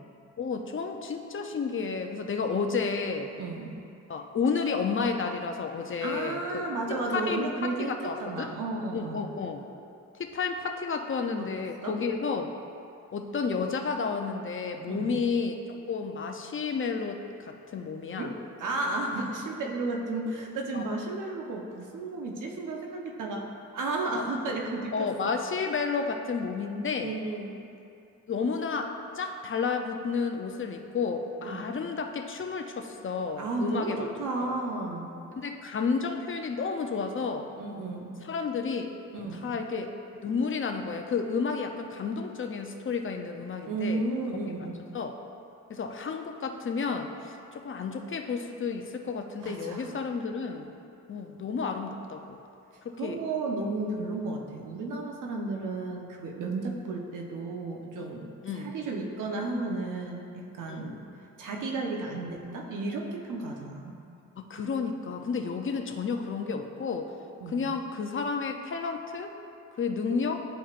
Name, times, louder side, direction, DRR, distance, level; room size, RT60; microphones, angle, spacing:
voice 1, 0.4-3.3 4.1-6.6 7.1-8.5 8.9-9.6 10.1-12.5 13.1-15.6 15.9-18.3 20.7-20.9 24.0-24.2 24.5-24.6 24.9-27.1 28.3-34.1 34.4-34.5 35.4-37.5 38.2-38.9 39.3-39.9 40.2-44.0 44.9-45.2 45.7-50.8 51.1-52.4 52.8-53.2 58.4-58.7 60.7-61.0 64.5-67.1 67.5-69.3 69.8-70.4, left 5 dB, 40° left, 4 dB, 0.5 m, -31 dB
voice 2, 3.4-3.8 6.0-9.2 11.4-11.5 11.8-12.0 14.9-15.1 18.2-23.5 23.7-25.1 27.0-27.6 31.5-31.7 33.4-35.1 37.6-38.2 39.1-39.5 43.6-44.8 49.4-49.9 53.0-58.3 58.5-61.0 61.4-63.9 67.4-67.7, right 2 dB, 90° right, 0 dB, 0.9 m, -33 dB
11.5 x 4.3 x 2.5 m, 2.6 s
cardioid pair, 90°, 30 cm